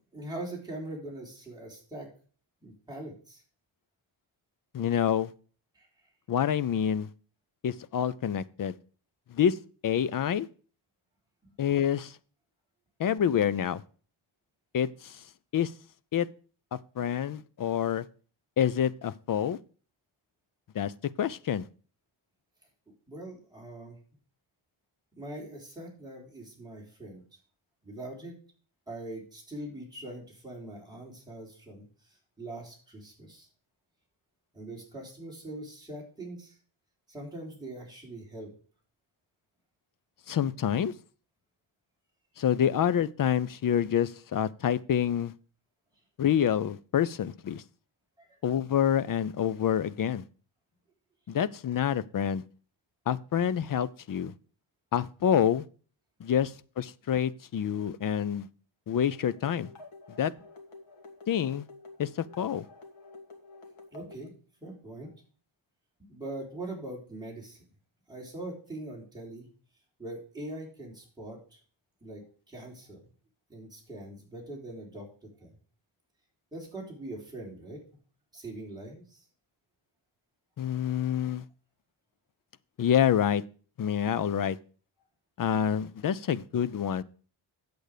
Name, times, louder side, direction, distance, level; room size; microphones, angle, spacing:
voice 1, 0.1-2.1 2.6-3.4 5.7-5.9 11.4-11.5 23.1-24.0 25.2-27.2 27.8-28.3 28.9-31.9 32.4-33.5 34.5-36.6 37.1-38.5 48.2-48.4 63.9-64.3 64.6-65.1 66.1-67.6 68.1-69.5 70.0-71.6 72.0-73.0 73.5-75.5 76.5-77.8 78.3-79.2, right 1 dB, 10° right, 3.9 m, -42 dB
voice 2, 4.7-5.3 6.3-7.1 7.6-8.8 9.3-9.6 9.8-10.5 11.6-12.2 13.0-13.8 14.7-15.2 15.5-15.7 16.1-16.3 16.7-18.0 18.6-19.6 20.7-20.9 21.2-21.6 40.3-40.9 42.4-45.3 46.2-47.6 48.4-50.2 51.3-52.4 53.1-54.3 54.9-55.6 56.2-58.5 58.9-59.7 60.2-60.3 61.3-61.6 62.0-62.1 62.4-62.6 80.6-81.4 82.8-83.4 83.8-84.6 85.4-87.0, left 9 dB, 45° left, 0.5 m, -27 dB
sound 1, 59.1-64.3, left 3 dB, 90° left, 2.2 m, -50 dB
8.9 x 7.9 x 5.0 m
wide cardioid pair, 170°, 48 cm